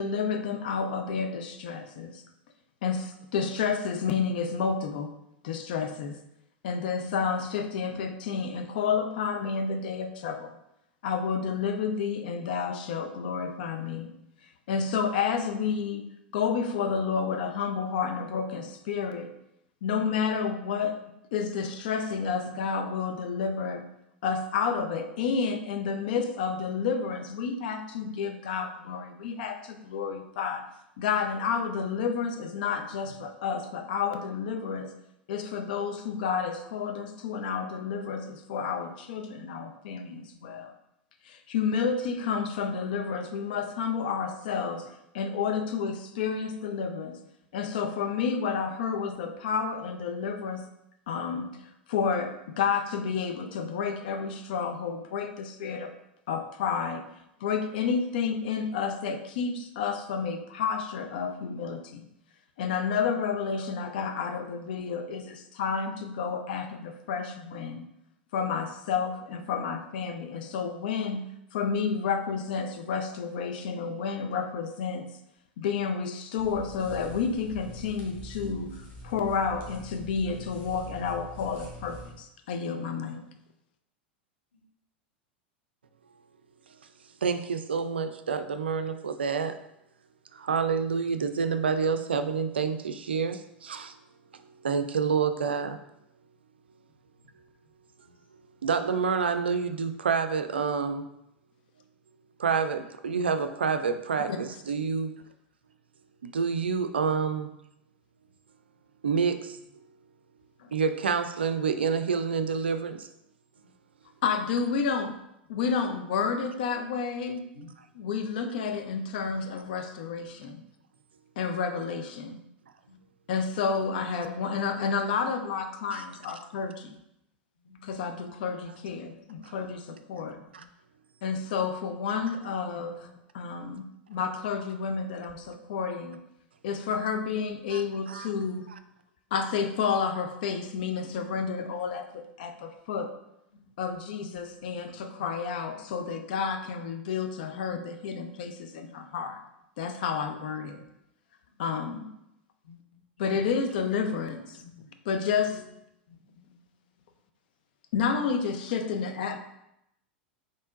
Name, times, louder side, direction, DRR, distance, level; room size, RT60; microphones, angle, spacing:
voice 1, 0.0-2.2 2.8-5.1 5.4-6.2 6.6-10.6 11.0-14.1 14.7-16.0 16.3-19.3 19.8-21.0 21.3-23.9 24.2-30.7 31.0-34.9 35.3-40.7 41.3-47.2 47.5-50.7 51.1-51.6 51.9-55.9 56.3-57.1 57.4-62.1 62.6-67.9 68.3-71.3 71.5-75.1 75.6-78.8 79.0-83.3 104.3-104.4 110.6-110.7 114.2-115.2 115.5-117.5 118.0-120.6 121.4-122.4 123.3-127.0 127.8-130.4 131.2-132.9 133.3-136.2 136.6-138.7 139.3-143.1 143.8-149.4 149.8-150.8 151.6-152.1 153.2-154.6 155.1-155.7 157.9-159.4, left 6 dB, 55° left, 7 dB, 0.5 m, -30 dB
sound 1, 76.4-82.1, left 1 dB, 40° left, 1.2 m, -44 dB
voice 2, 87.2-89.6 90.3-93.9 94.6-95.8 98.6-101.1 102.4-105.1 106.2-107.5 109.0-109.6 110.7-113.1 125.9-126.0 129.4-129.5 130.5-130.6 137.7-137.8 138.1-138.3, right 5 dB, 70° right, 9 dB, 0.4 m, -28 dB
voice 3, 123.4-124.0 124.6-124.9 126.8-126.9 127.5-127.8 128.8-129.0 130.2-130.7 132.7-133.1 135.2-135.3 140.9-141.5 141.8-142.2 142.9-143.0 143.5-143.6 143.9-145.1 145.7-145.8 146.2-146.4 147.5-147.7 151.5-151.6 152.6-152.8 153.2-153.3 154.6-155.0 156.1-156.5, left 3 dB, 70° left, 1 dB, 0.9 m, -53 dB
4.2 x 3.2 x 3.8 m, 0.82 s
figure-of-eight pair, 90°, 6 cm